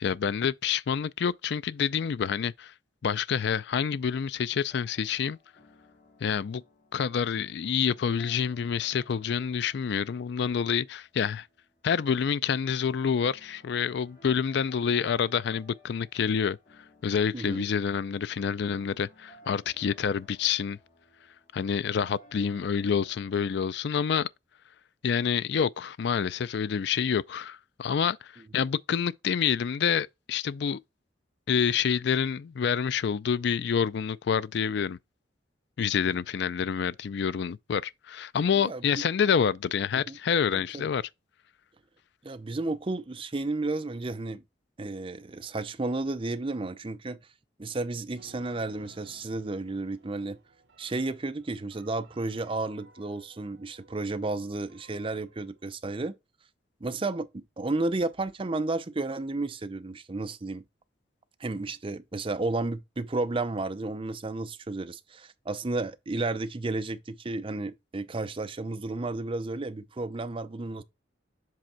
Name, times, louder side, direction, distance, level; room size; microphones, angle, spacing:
voice 1, 0.0-2.7 3.0-5.4 6.2-6.6 6.9-11.5 11.8-16.6 17.0-20.8 21.5-24.3 25.0-30.8 31.5-35.0 35.8-41.0, left 7 dB, 65° left, 0.4 m, -27 dB
sound 1, 4.7-23.6, left 1 dB, 45° left, 2.3 m, -59 dB
voice 2, 17.3-17.6 28.5-28.6 36.0-36.2 38.6-39.0 40.1-40.2 40.5-40.9 42.2-44.4 44.8-47.2 47.6-50.4 50.8-56.1 56.8-60.6 61.4-70.8, right 2 dB, 30° right, 0.6 m, -32 dB
sound 2, 48.2-55.7, right 2 dB, 65° right, 1.2 m, -59 dB
7.7 x 3.5 x 4.3 m
head